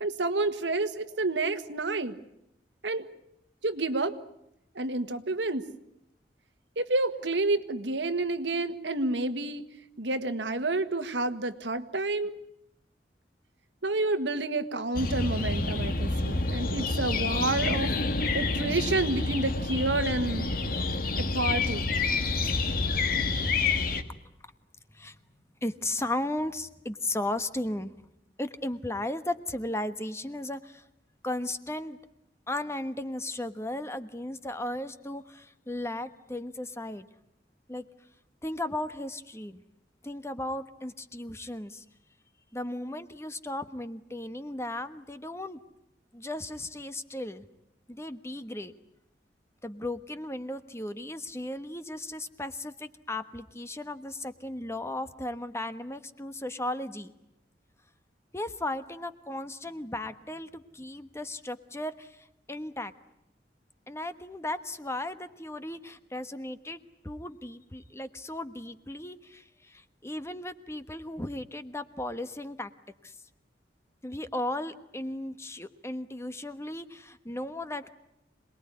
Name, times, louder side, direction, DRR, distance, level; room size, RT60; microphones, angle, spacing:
voice 1, 0.0-2.2 2.8-3.1 3.6-4.2 4.8-5.6 6.8-9.6 10.0-12.4 13.8-17.9 18.3-20.8 21.2-21.9, right 2 dB, 90° right, 9 dB, 1.7 m, -29 dB
sound 1, 15.0-24.0, left 3 dB, 55° left, 1.9 m, -28 dB
voice 2, 25.6-27.9 28.4-30.8 31.2-32.0 32.5-37.1 37.7-37.8 38.4-39.6 40.0-41.8 42.5-45.6 46.1-47.4 47.9-48.7 49.6-57.1 58.3-62.9 63.9-66.8 67.0-72.7 73.0-73.1 74.0-77.9, left 1 dB, 15° left, 11 dB, 1.2 m, -36 dB
27.0 x 20.5 x 9.7 m, 0.82 s
head